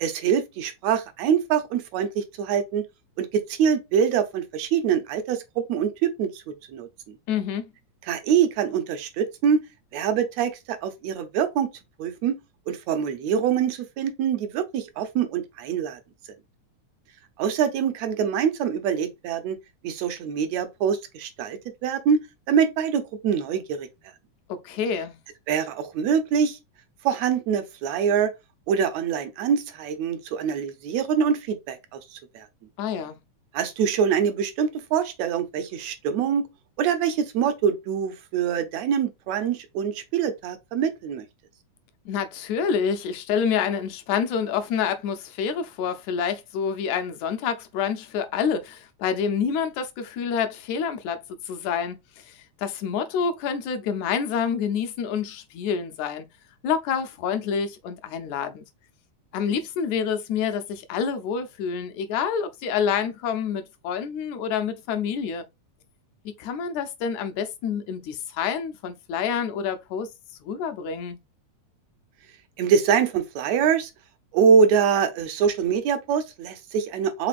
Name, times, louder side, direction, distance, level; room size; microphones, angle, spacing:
voice 1, 0.0-2.9 3.2-7.2 8.1-9.6 9.9-11.7 12.0-12.4 12.7-16.0 17.4-19.6 19.8-22.2 22.5-23.9 25.5-26.6 27.0-28.3 28.7-32.5 33.5-36.5 36.8-41.3 72.6-73.9 74.3-77.3, right 7 dB, 75° right, 1.7 m, -24 dB
voice 2, 7.3-7.7 24.5-25.2 32.8-33.2 42.1-51.2 51.5-56.3 56.6-58.6 59.3-65.4 66.4-70.1 70.4-71.2, left 7 dB, 75° left, 2.0 m, -27 dB
5.1 x 3.8 x 2.4 m
omnidirectional pair, 3.5 m